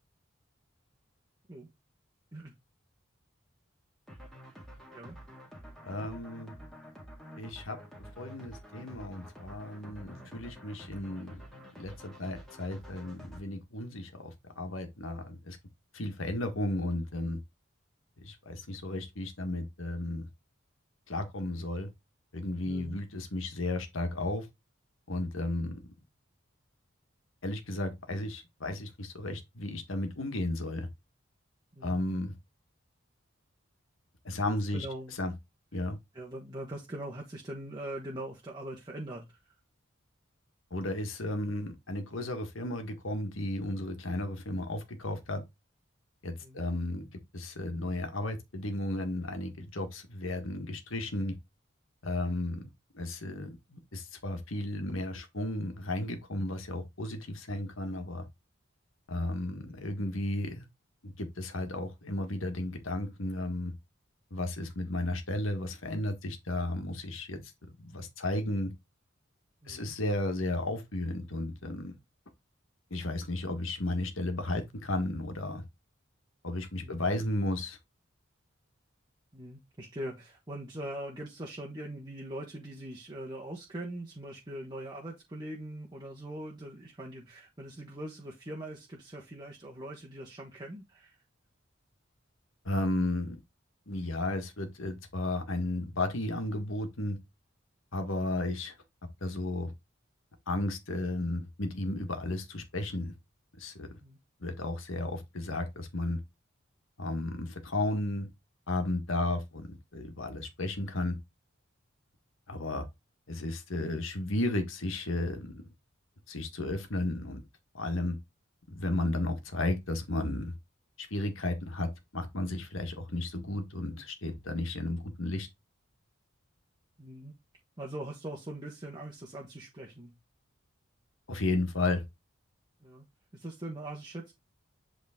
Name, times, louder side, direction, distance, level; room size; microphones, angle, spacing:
sound 1, 4.1-13.4, equal, ahead, 1.8 m, -49 dB
voice 1, 5.8-6.6 7.4-11.4 11.7-15.6 15.9-17.4 18.2-20.3 21.1-21.9 22.3-24.5 25.1-25.8 27.4-30.9 31.8-32.3 34.2-34.9 35.1-35.3 35.7-36.0 40.7-45.4 46.2-47.1 47.3-51.3 52.0-58.2 59.1-60.7 61.0-63.7 64.3-68.7 69.7-71.9 72.9-75.6 76.4-77.8 92.6-93.4 93.9-97.2 97.9-98.7 99.2-99.7 100.5-103.1 103.6-104.0 104.4-106.2 107.0-108.3 108.7-111.2 112.5-112.9 113.3-115.7 116.3-117.4 117.7-118.2 118.7-120.5 121.0-125.5 131.3-132.0, left 1 dB, 85° left, 1.5 m, -34 dB
voice 2, 22.6-23.0 31.7-32.0 34.7-35.2 36.1-39.4 46.4-46.6 69.6-70.0 76.8-77.0 79.3-91.2 104.0-104.2 127.0-127.3 127.8-130.1 132.8-133.1 133.3-134.3, right 1 dB, 20° right, 1.2 m, -42 dB
8.2 x 3.7 x 3.6 m
head